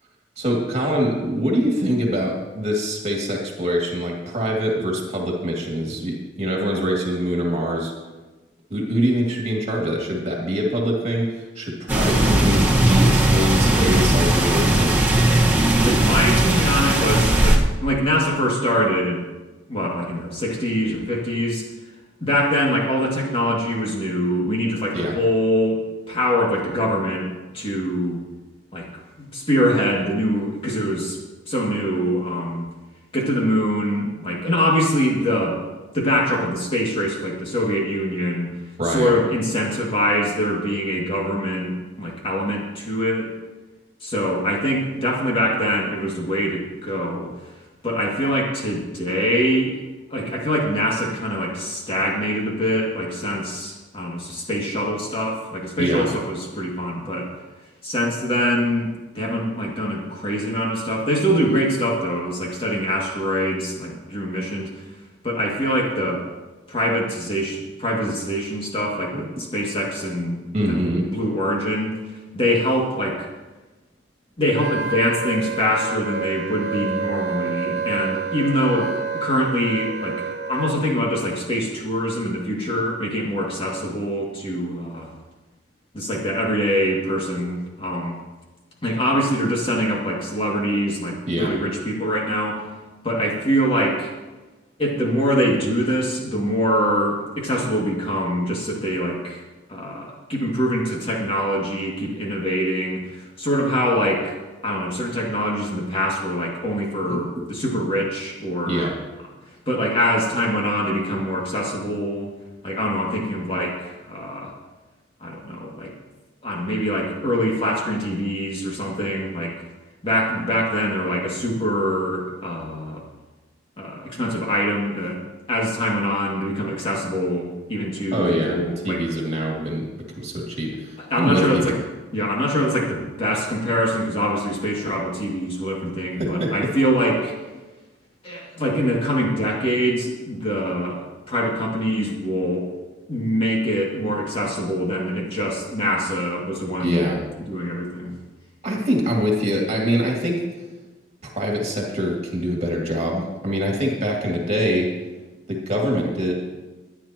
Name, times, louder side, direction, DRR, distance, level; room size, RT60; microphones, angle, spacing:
voice 1, 0.4-7.9 8.7-15.0 24.9-25.2 38.8-39.1 55.8-56.1 69.1-69.3 70.5-71.1 91.3-91.5 107.1-107.2 108.7-108.9 128.1-128.6 128.8-131.7 136.2-136.5 146.8-147.2 148.6-150.4 151.2-154.9 155.5-156.3, equal, 35° right, -1 dB, 2.5 m, -24 dB
sound 1, 11.9-17.6, right 1 dB, 10° right, 1.5 m, -18 dB
voice 2, 15.8-19.2 19.7-21.6 22.2-25.8 26.1-28.2 28.7-28.9 29.2-31.2 31.5-32.6 33.1-35.6 35.9-38.5 38.8-43.3 44.0-47.3 47.8-49.8 50.1-57.3 57.8-64.7 65.2-66.2 66.7-70.4 70.7-72.0 72.3-73.3 74.4-85.1 85.9-88.2 88.8-92.6 93.0-94.1 94.8-99.4 99.7-104.4 104.6-108.9 109.7-112.3 112.6-114.5 115.2-115.9 116.4-119.6 120.0-123.0 123.8-125.2 125.5-129.0 131.0-131.8 132.1-137.3 138.2-142.7 143.1-147.1 147.5-148.2, equal, 30° left, -2 dB, 2.3 m, -24 dB
Wind instrument woodwind instrument, 74.6-80.7, right 4 dB, 70° right, 0.9 m, -28 dB
23.5 x 10.0 x 3.0 m, 1.2 s
head